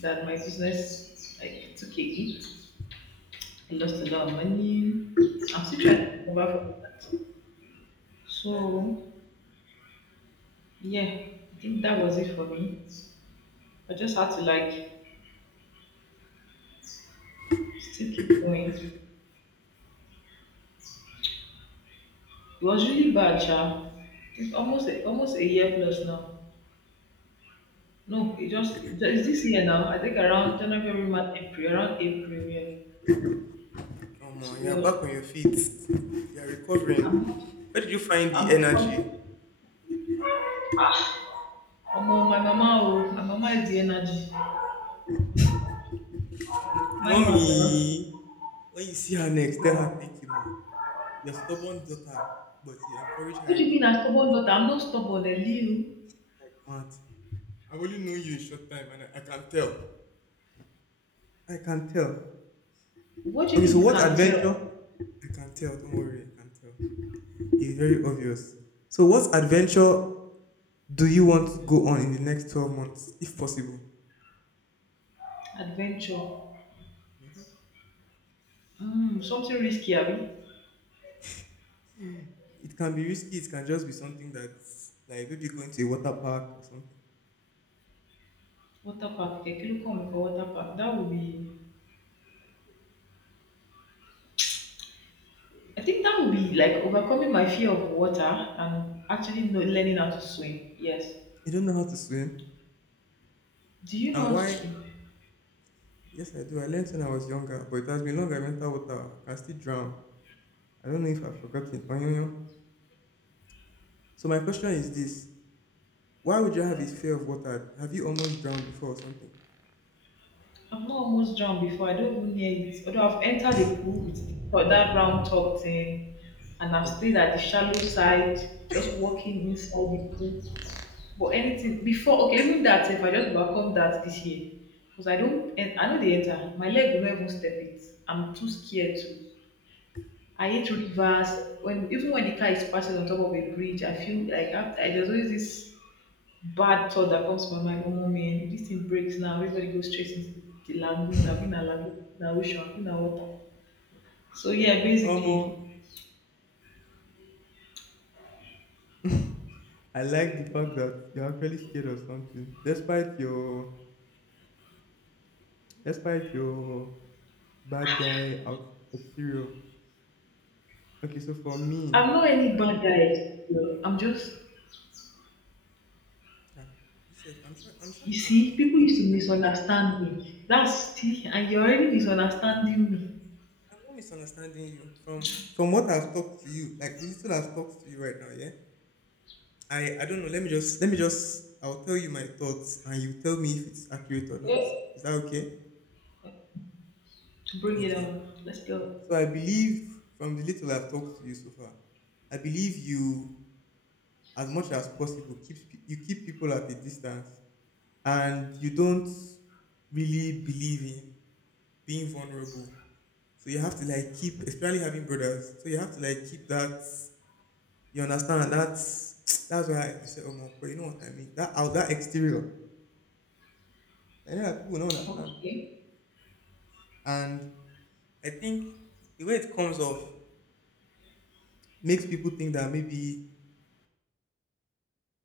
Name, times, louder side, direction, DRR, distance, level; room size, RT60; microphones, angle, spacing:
voice 1, 0.0-2.6 2.9-3.0 3.3-5.0 5.5-5.9 6.3-6.6 7.0-7.1 8.3-8.9 10.8-11.2 11.6-13.0 13.9-14.8 16.9-17.5 18.0-18.1 18.4-18.6 20.8-21.3 22.5-23.8 24.2-26.3 28.1-32.7 34.4-34.9 37.0-37.2 38.3-38.9 40.2-41.5 41.8-45.0 45.5-45.6 46.5-47.7 49.6-49.8 50.3-50.4 50.7-51.6 52.1-52.4 52.9-55.9 63.2-64.4 75.2-76.6 78.8-80.2 81.0-81.1 88.8-91.5 94.4-94.6 95.8-101.1 103.8-104.8 120.7-124.2 124.5-126.0 126.6-130.4 130.6-130.8 131.2-134.4 135.0-137.7 138.1-139.2 140.4-145.6 146.4-150.3 150.7-151.9 152.2-153.3 154.3-155.4 155.9-156.0 158.2-158.5 167.8-168.2 171.9-173.1 173.5-174.3 177.2-177.3 177.8-183.1 185.2-185.4 194.4-194.7 197.5-198.9 212.5-212.6 225.1-225.2 225.4-225.6, left 3 dB, 70° left, 4 dB, 0.9 m, -26 dB
voice 2, 5.2-5.5 5.8-6.0 7.1-7.2 8.5-8.9 17.5-17.6 18.2-18.8 30.4-30.5 33.0-33.4 33.7-39.0 39.8-40.3 45.1-48.1 48.7-50.5 51.2-52.2 52.6-53.6 56.7-56.8 57.7-59.8 61.5-62.2 63.2-64.6 65.0-67.1 67.4-68.4 69.0-70.0 70.9-72.9 73.2-73.8 77.2-77.4 81.2-81.4 82.0-82.3 82.6-84.5 85.1-86.4 86.7-86.8 101.5-102.3 104.1-104.6 106.1-109.9 110.8-112.3 114.2-115.2 116.2-119.1 123.5-123.7 126.8-126.9 128.7-128.9 132.4-132.5 139.9-140.1 151.1-151.4 155.0-155.5 159.0-159.3 159.9-163.7 165.8-166.9 167.7-168.6 169.2-169.5 171.0-172.0 176.6-176.7 177.2-177.6 177.8-178.1 183.7-185.3 185.6-188.5 189.7-194.5 195.0-195.5 198.0-198.1 199.1-199.8 200.2-201.7 202.3-203.3 204.4-205.3 205.9-207.2 208.0-209.0 209.9-211.1 211.9-212.7 213.5-216.7 217.9-222.4 224.3-225.3 227.0-227.5 228.2-228.6 229.2-230.0 231.8-233.2, left 3 dB, 50° left, 10 dB, 0.5 m, -28 dB
sound 1, 118.2-118.7 119.0-119.5 121.9-122.0 122.2-132.3, right 1 dB, 20° right, 0.5 m, -40 dB
8.8 x 4.5 x 5.5 m, 0.84 s
head